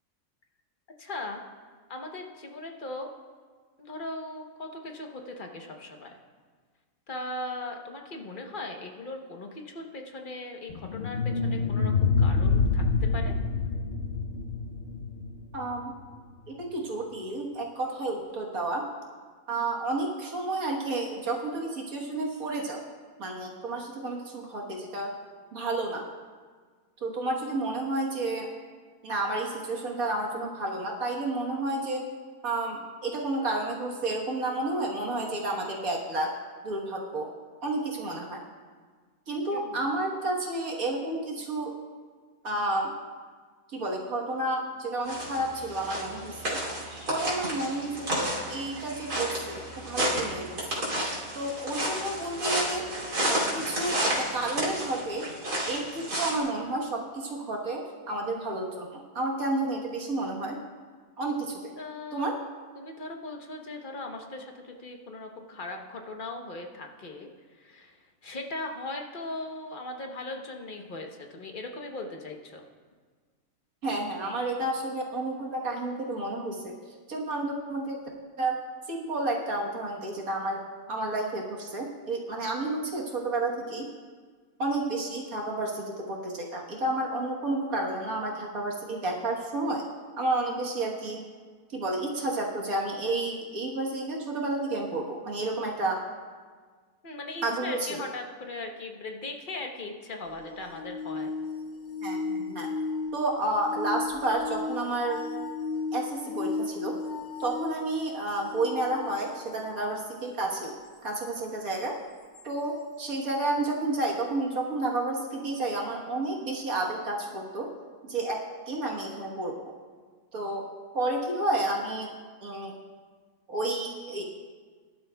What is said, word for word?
আচ্ছা, আমাদের জীবনে তো ধরো কত কিছু হতে থাকে সব সময়। তা তোমার কি মনে হয় এগুলোর কোনো কিছুর পেছনে, এই ঘটনার পেছনে কোনো রকম কারণ থাকতে পারে? আম, এটা একটু জটিল এক কথায় উত্তর দেওয়া। আহ, অনেক সময় আর কি, যখন তুমি সিচুয়েশনে পড়ে যাও, মানে তোমার সাথে কোনো কিছু ঘটে যেটা ভালো না, তো তোমার যদি মনে হয় যে না, আমার এই সিচুয়েশনটা আমার জন্য ভালো না, তাইলে মনে হয় যে আম, এটা কোনো কারণে ঘটছে, এরকম না, মনে হয় মনে হয় যে এটা আমাদের ব্যাড লাক, দুর্ভাগ্য, অনেক কিছু মনে হয়। কিন্তু আমার কাছে এরকম কিছু আহ কি বলে ঘটনা, যেটা অনেক খারাপ ছিল, আমার মনে হয়েছে। পরে আমার মনে হয়েছে যে এইটা যে করছে খুব ভালো করে নিয়ে করছে। তো ওই জন্য বলতে গেলে সবকিছু একটা কারণে ঘটে। এই ক্ষেত্রে আমার মনে হয় সবকিছু ঘটে আমাদের ভালোর জন্য। আমার কেন জানি এটা বেশি মনে হয় অনেক কিছুতে। আহ, তোমার? তুমি ধরো বলছো যে ধরো আমার সাথে সাথে যদি কোনো রকম খারাপ ঘটনাও হয়ে থাকে, সেটা হয়তো আমাদের ভালোর জন্যই হয়েছে, তুমি এরকমই বলতে চাইছো? হ্যাঁ, হ্যাঁ, আমার এটা আসলে অনেকগুলো কাহিনী থেকে মনে হয়েছে। যেমন আমি তোমাকে একটা সিম্পল একটা উদাহরণ দিই, যেটা আমার আমার লাইফে ঘটছে। এই মানে আমি হচ্ছে ছোটবেলা থেকেই অনেক বেশি ঢাকা ভার্সিটিতে পড়তে চাইতাম। এটা আমার অন্য কোনো কারণে না, আমার ঢাকা ভার্সিটি দেখার সময় আমার অনেক বেশি আর কি কি বলে ইচ্ছা জাগতো যে আমি এই এই ভার্সিটিতে ছোটবেলা থেকে আমি পড়বো, মানে এরকম একটা হুম, মানে ইচ্ছে আগ্রহ আর কি, ছিল। হঠাৎ করে আর কি মানে দেখে আর কি ইচ্ছে হওয়া, যেটা আমাদের হয়। হ্যাঁ, হ্যাঁ, হ্যাঁ। তো লাস্ট বার যখন আমার এসএসসি পরীক্ষা ছিল, তখন আমি আহ, বই মেলা হয়, সেটা ঢাকা ভার্সিটির কাছে, কাছাকাছি একটা জায়গা। তো সেই জায়গায় আমি যখন যাই, তখন যখন ঢাকা ভার্সিটিতে যাই, আমার অনেক বেশি আবেগ কাজ করতো যে একদিন আমি এখানে পড়বো। তো পরে কি হয়, আমি উম, ওই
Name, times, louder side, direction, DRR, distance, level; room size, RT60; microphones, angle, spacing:
voice 1, 1.0-1.4 1.9-3.1 3.8-6.2 7.1-13.4 39.5-39.9 61.8-62.3 62.7-67.3 67.6-72.7 97.0-101.3, left 2 dB, 40° left, 3 dB, 1.0 m, -39 dB
sound 1, 10.7-15.8, left 4 dB, 60° left, 0.7 m, -26 dB
voice 2, 15.5-15.9 16.5-18.8 19.5-22.8 23.2-25.1 25.5-26.1 27.0-28.5 29.0-32.1 32.4-36.3 36.6-37.3 37.6-38.4 39.3-41.7 42.4-42.9 43.7-46.6 47.1-50.8 51.3-52.9 53.2-55.3 55.7-60.6 61.2-61.7 62.1-62.4 73.8-76.8 77.1-78.0 78.4-78.6 78.9-80.6 80.9-83.9 84.6-89.9 90.2-91.2 91.7-96.0 97.4-98.0 102.0-102.7 103.1-105.2 105.9-107.0 107.4-110.7 111.0-112.0 112.4-117.7 118.0-119.5 120.3-120.6 120.9-122.1 122.4-122.7 123.5-124.2, right 2 dB, 70° right, -1 dB, 1.7 m, -31 dB
sound 2, 45.0-56.4, right 1 dB, 85° right, 3.4 m, -31 dB
sound 3, 100.3-110.0 112.3-112.4, left 4 dB, 80° left, 1.6 m, -35 dB
20.0 x 11.5 x 2.3 m, 1.6 s
omnidirectional pair, 1.6 m